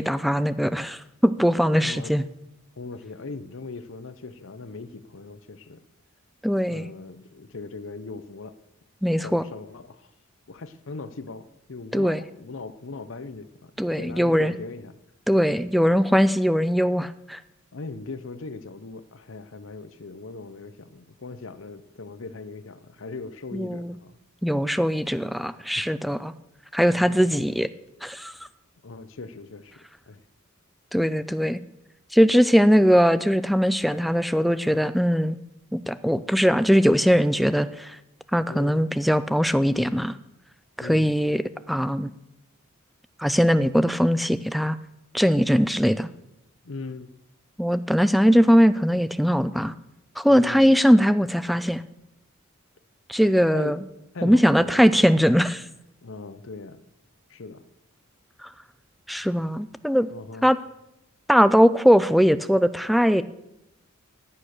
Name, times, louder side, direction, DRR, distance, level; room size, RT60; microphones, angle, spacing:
voice 1, 0.0-2.2 6.4-6.9 9.0-9.4 11.9-12.2 13.8-14.5 15.3-17.4 23.5-24.0 24.4-26.3 26.7-27.7 28.0-28.3 30.9-31.6 32.1-35.4 35.7-38.0 38.3-40.2 40.8-42.1 43.2-44.8 45.1-46.1 47.6-49.7 50.2-51.8 53.1-53.8 54.2-55.7 58.4-58.5 59.1-60.1 60.4-60.6 61.3-63.2, equal, ahead, 14 dB, 0.4 m, -20 dB
voice 2, 1.8-2.1 2.8-5.8 6.7-8.6 9.2-10.1 10.5-13.7 14.0-14.9 17.7-24.2 25.8-25.9 26.9-27.3 28.8-29.7 30.1-30.2 38.5-38.8 40.8-41.1 46.6-47.1 50.3-50.7 53.5-53.8 54.1-54.8 56.0-56.8 57.3-57.6 60.1-60.5, left 3 dB, 65° left, 11 dB, 0.7 m, -39 dB
14.5 x 8.6 x 6.6 m, 0.88 s
head